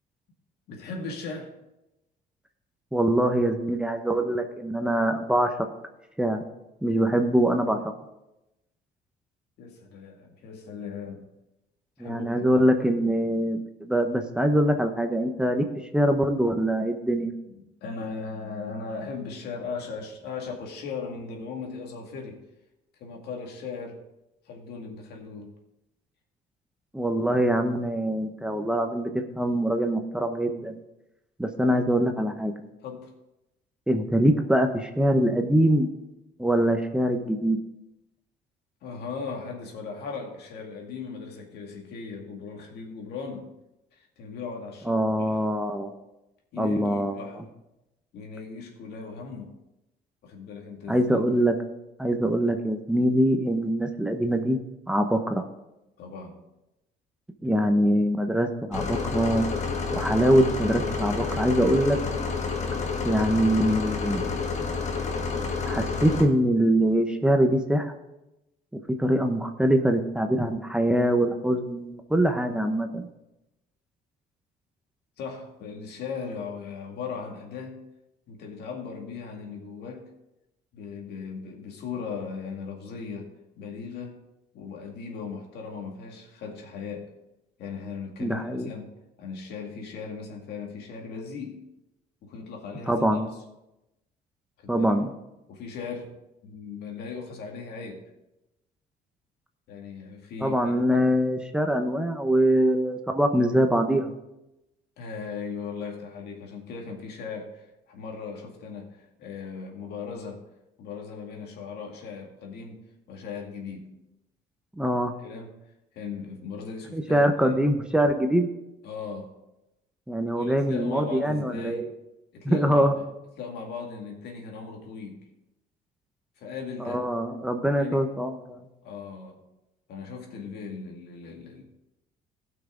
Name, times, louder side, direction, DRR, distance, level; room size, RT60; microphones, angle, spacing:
voice 1, 0.7-1.5 9.6-11.3 12.0-12.6 17.2-22.4 23.0-24.0 24.5-25.5 32.8-33.1 38.8-43.5 43.9-45.4 46.5-47.4 48.1-49.5 50.2-51.1 56.0-56.4 69.9-70.0 75.2-77.8 78.3-80.1 80.7-83.3 83.6-84.2 84.5-87.1 87.6-88.9 89.2-91.7 92.2-93.2 94.6-94.9 95.5-98.0 99.7-101.0 102.6-102.7 105.0-110.4 110.8-112.8 113.1-114.0 115.2-115.5 115.9-117.6 118.8-119.3 120.4-121.9 122.3-123.1 123.4-125.3 126.4-127.1 127.6-128.1 128.8-129.4 129.9-131.6, left 5 dB, 75° left, 1 dB, 2.2 m, -38 dB
voice 2, 2.9-5.5 6.2-6.4 6.8-7.8 12.0-15.7 15.9-17.3 26.9-30.8 31.4-32.5 33.9-35.9 36.4-37.6 44.9-45.9 46.6-47.2 50.9-51.6 52.0-54.6 54.9-55.4 57.4-59.5 59.9-62.0 63.0-64.2 65.6-67.9 69.0-73.1 88.2-88.7 92.9-93.3 94.7-95.1 100.4-104.1 114.8-115.1 116.9-118.5 120.1-121.9 122.4-122.9 126.8-128.7, right 1 dB, 5° right, 5 dB, 0.9 m, -23 dB
sound 1, 58.7-66.3, left 4 dB, 40° left, 1.4 m, -29 dB
16.0 x 6.0 x 3.8 m, 0.92 s
cardioid pair, 110°, 17 cm